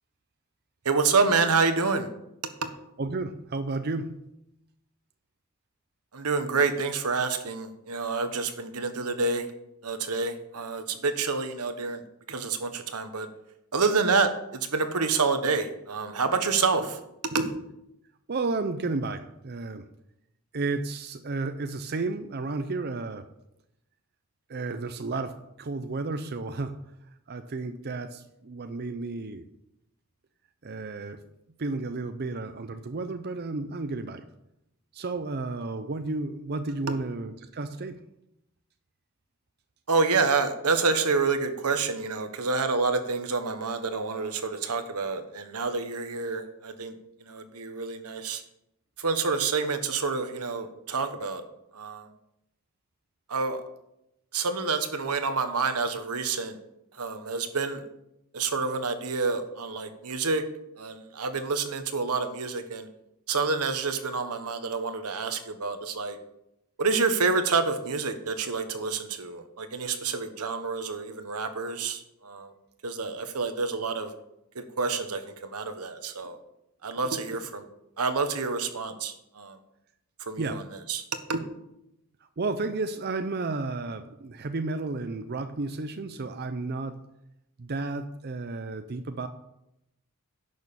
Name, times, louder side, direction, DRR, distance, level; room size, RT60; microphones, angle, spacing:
voice 1, 0.8-2.1 6.1-9.5 9.8-12.0 12.3-13.3 13.7-14.3 14.7-17.0 17.3-17.5 36.9-37.0 39.9-46.9 47.3-48.4 49.0-51.4 51.7-52.1 53.3-53.6 54.3-56.5 57.0-57.8 58.3-60.4 60.8-62.9 63.3-66.2 66.8-72.5 72.8-74.1 74.5-76.4 76.8-77.6 78.0-79.6 80.2-80.6 80.9-81.0 81.3-81.4, right 4 dB, 85° right, 8 dB, 1.2 m, -28 dB
voice 2, 3.0-4.2 18.3-19.9 20.5-23.3 24.5-26.9 27.3-29.5 30.6-31.2 31.6-34.2 34.9-38.0 80.4-80.7 82.4-87.0 87.6-89.3, right 3 dB, 45° right, 8 dB, 0.6 m, -32 dB
10.5 x 6.4 x 7.0 m, 0.85 s
head